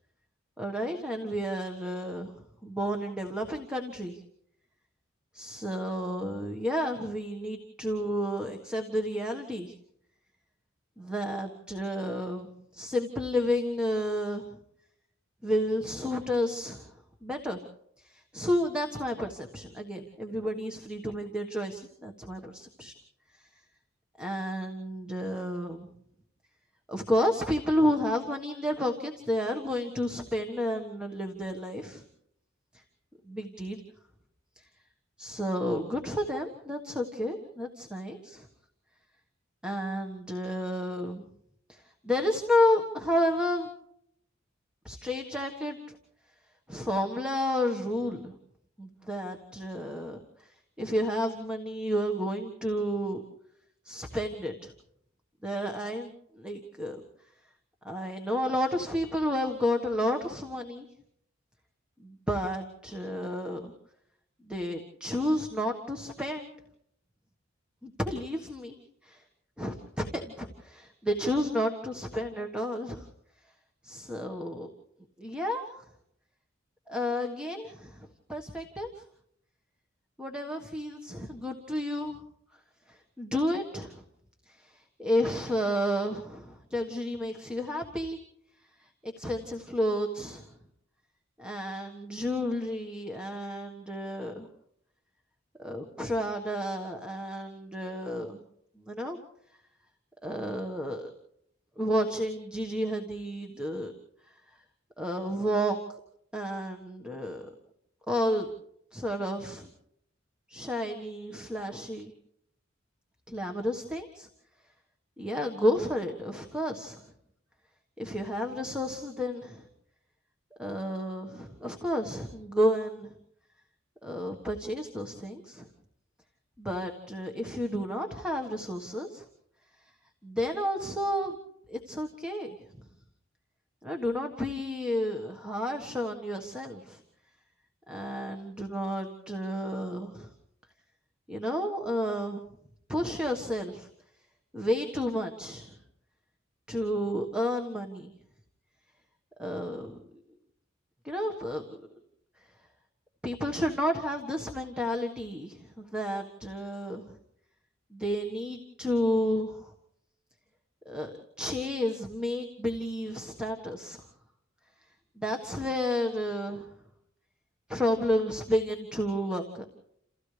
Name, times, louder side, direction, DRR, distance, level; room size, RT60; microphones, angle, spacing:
voice 1, 0.6-2.3 2.6-4.2 5.3-9.7 11.0-14.4 15.4-16.9 17.2-17.6 18.0-22.9 23.3-23.5 24.2-25.9 26.9-32.0 32.7-32.8 33.2-33.8 34.6-34.7 35.2-38.5 39.6-41.2 41.7-43.7 44.8-46.0 46.7-48.3 48.8-53.2 53.8-54.7 55.4-57.0 57.8-60.9 62.0-63.7 64.4-66.6 67.8-68.8 69.0-69.2 69.6-73.1 73.8-74.7 75.2-75.8 76.9-79.0 80.2-82.2 82.9-84.0 84.5-88.2 88.8-90.5 91.4-94.5 95.6-98.4 98.8-99.2 100.2-101.1 101.8-103.9 104.3-104.6 105.0-105.8 106.3-107.5 108.1-108.5 108.9-109.7 110.5-112.1 113.3-114.3 115.2-117.1 118.0-119.7 120.6-123.1 124.0-125.7 126.6-129.3 130.2-131.4 131.7-132.9 133.8-137.0 137.9-140.3 141.3-142.4 142.9-143.9 144.5-145.7 146.7-148.1 149.4-150.0 151.0-151.6 151.9-152.0 153.2-157.0 157.9-159.7 160.8-164.0 165.2-166.7 167.7-169.7, equal, 5° right, 2 dB, 1.5 m, -31 dB
29.0 x 29.0 x 3.4 m, 0.74 s
head